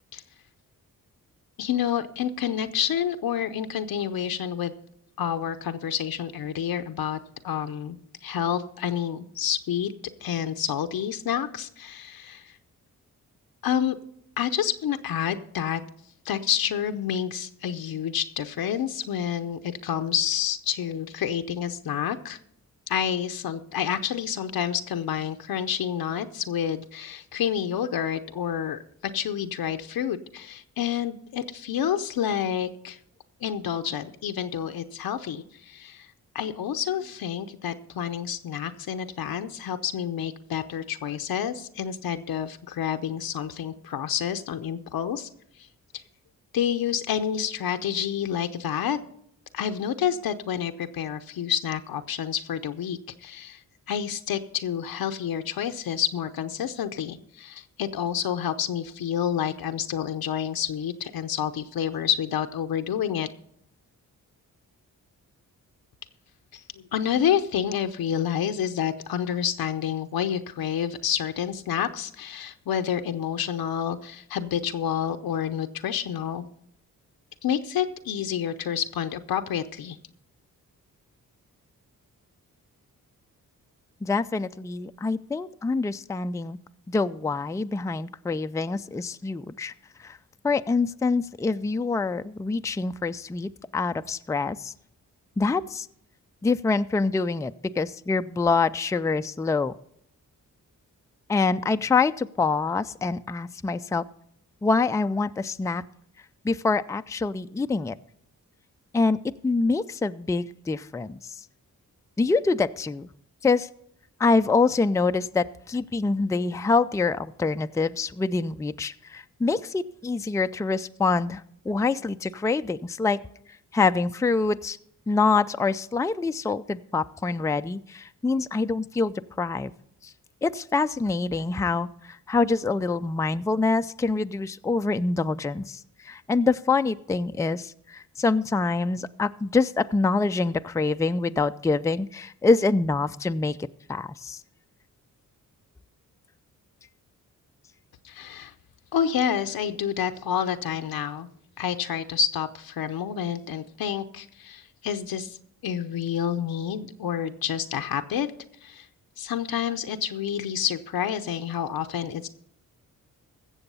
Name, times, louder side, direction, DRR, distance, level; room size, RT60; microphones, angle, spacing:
voice 1, 1.6-4.7 5.2-8.0 8.2-9.9 10.2-12.6 13.6-14.0 14.4-15.8 16.2-22.4 22.9-33.0 33.4-36.1 36.3-45.3 45.6-45.7 46.5-49.0 49.5-53.6 53.9-63.3 66.5-66.6 66.9-76.5 77.4-80.0 148.0-148.5 148.9-151.3 151.6-155.4 155.6-158.3 158.6-158.9 159.2-162.3, left 9 dB, 80° left, 7 dB, 0.7 m, -29 dB
voice 2, 84.0-86.6 86.9-89.7 90.0-90.2 90.4-94.7 95.4-95.9 96.4-99.7 101.3-104.0 104.6-105.8 106.4-108.0 108.9-109.2 109.4-111.4 112.2-113.1 113.4-113.7 114.2-123.2 123.7-124.8 125.1-129.7 130.0-130.1 130.4-143.6 143.9-144.4, left 4 dB, 10° left, 10 dB, 0.4 m, -25 dB
15.5 x 7.1 x 5.4 m, 0.71 s
cardioid pair, 55°, 36 cm